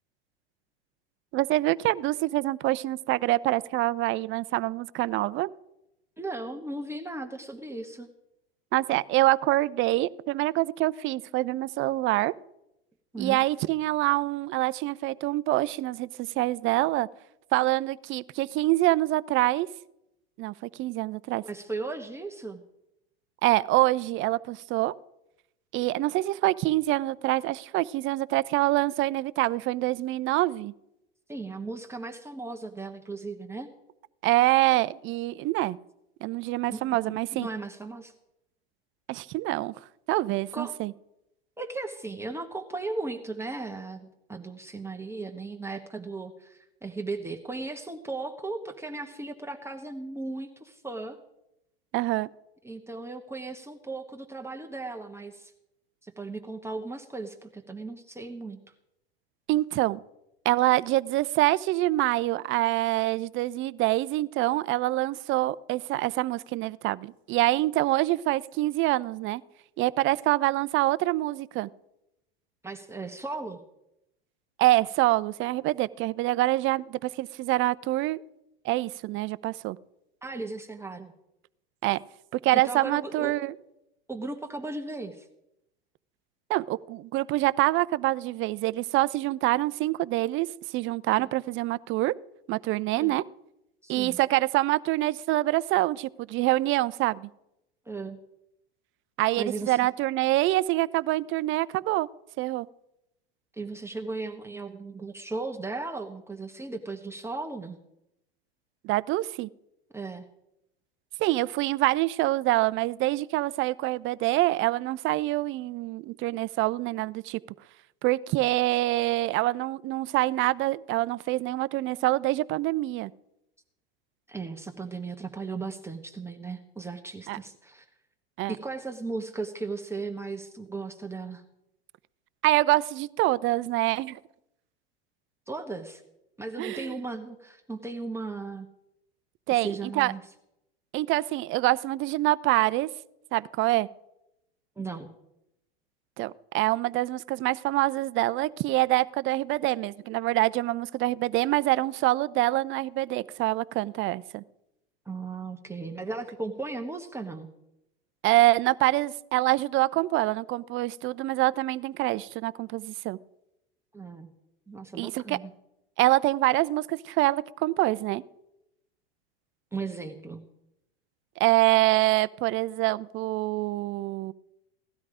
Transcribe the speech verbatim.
Você viu que a Dulce fez um post no Instagram, parece que ela vai lançar uma música nova? Não, não vi nada sobre isso. Nossa, eu acordei, a primeira coisa que eu fiz foi ver meu celular. E Uhum. aí tinha lá um, ela tinha feito um post nas redes sociais dela, falando que, porque quinze anos atrás, não, foi quinze anos atrás. Mas foi hoje isso? É, hoje ela postou. E não sei se foi quinze anos atrás, acho que foi quinze anos atrás que ela lançou Inevitável, e foi em dois mil e nove. Sim, a música mais famosa dela, inclusive, né? É, e, né, eu não diria mais famosa, mas sim, Não é mais famosa? acho que não. Talvez, não Qual- sei. É que assim, eu não acompanho muito, né, a, a Dulce Maria, nem na época do R B D. Conheço um pouco, porque a minha filha, por acaso, é muito fã. Aham. Então eu conheço um pouco do trabalho dela, mas você pode me contar algumas coisas, porque eu também não sei muito. Então, ela, dia dezessete de maio eh, de dois mil e dez, então, ela lançou essa, essa música Inevitável. E aí, então, hoje faz quinze anos, né? E aí parece que ela vai lançar outra música. Mas é solo? É, solo, sem R B D, porque o R B D agora já, depois que eles fizeram a tour, é isso, né? Já passou. Ah, eles encerraram. É, porque era Então só agora uma o, tour. o, o grupo acabou de vez. Não, o o grupo já estava acabado de vez. Eles só se juntaram, cinco deles se juntaram pra fazer uma tour, uma turnê, né? E Sim. só que era só uma turnê de celebração, tipo, de reunião, sabe? É. Aí Mas eles e fizeram a você, turnê e assim que acabou a turnê, acabou. Encerrou. e você chegou em, em alguns shows dela, alguma coisa assim, depois do solo, não? Da Dulce? É. Sim, eu fui em vários shows dela, mas desde que ela saiu com a R B D, ela não saiu em, em turnê solo nem nada do tipo. Porque ela não, não sai nada, ela não fez nenhuma turnê solo desde a pandemia. É, essa pandemia atrapalhou bastante também, né? Os É, artistas. E é. quais as músicas que você mais gosta dela? Aí eu gosto de todas, né? Todas? Mas não tem uma, não tem uma que Tem. seja Então, mais. então assim, eu gosto muito de No Pares, sabe qual é? Não. Então, é uma das músicas mais famosas dela, que é da época do R B D mesmo, que na verdade é uma música do R B D, mas era um solo dela no R B D, que só ela canta essa. Ah, ok. Mas ela que compõe a música, não? É, No Pares, ela ajudou a compor, ela não compôs tudo, mas ela também tem crédito na composição. Ah, nossa, Isso que bacana. ela tem várias músicas que foi ela que compôs, né? Um exemplo. É, por exemplo.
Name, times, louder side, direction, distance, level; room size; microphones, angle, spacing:
voice 1, 1.3-5.5 8.7-12.3 13.2-17.1 17.5-19.7 20.4-21.4 23.4-24.9 25.7-30.7 34.2-35.8 36.2-37.5 39.1-39.7 40.1-40.9 51.9-52.3 59.5-60.0 60.4-69.4 69.8-71.7 74.6-78.2 78.6-79.8 81.8-82.0 82.4-83.5 86.5-90.5 90.7-92.1 92.5-93.2 93.9-97.3 99.2-102.1 102.4-102.7 108.8-109.5 111.2-117.4 118.0-123.1 127.3-127.4 128.4-128.6 132.4-134.2 136.6-137.0 139.5-140.1 140.9-142.9 143.3-143.9 146.2-154.4 158.2-163.2 165.0-165.4 166.0-168.2 171.4-174.3, right 18 dB, 40° right, 0.7 m, -25 dB
voice 2, 6.2-8.1 13.1-13.4 21.4-22.6 31.3-33.7 36.7-38.1 40.5-40.7 41.6-51.2 52.6-55.5 56.0-58.7 72.6-73.6 80.2-81.1 82.5-83.3 84.1-85.3 91.1-91.3 93.0-93.2 93.8-94.2 97.8-98.2 99.4-99.9 103.6-107.8 109.9-110.3 124.3-127.8 128.5-131.4 135.5-136.0 136.4-138.7 139.5-140.2 144.8-145.1 155.0-157.5 163.9-164.3 164.7-165.5 169.7-170.4, right 3 dB, 10° right, 1.4 m, -36 dB
17.5 x 12.5 x 5.0 m
hypercardioid pair, 105°, 31 cm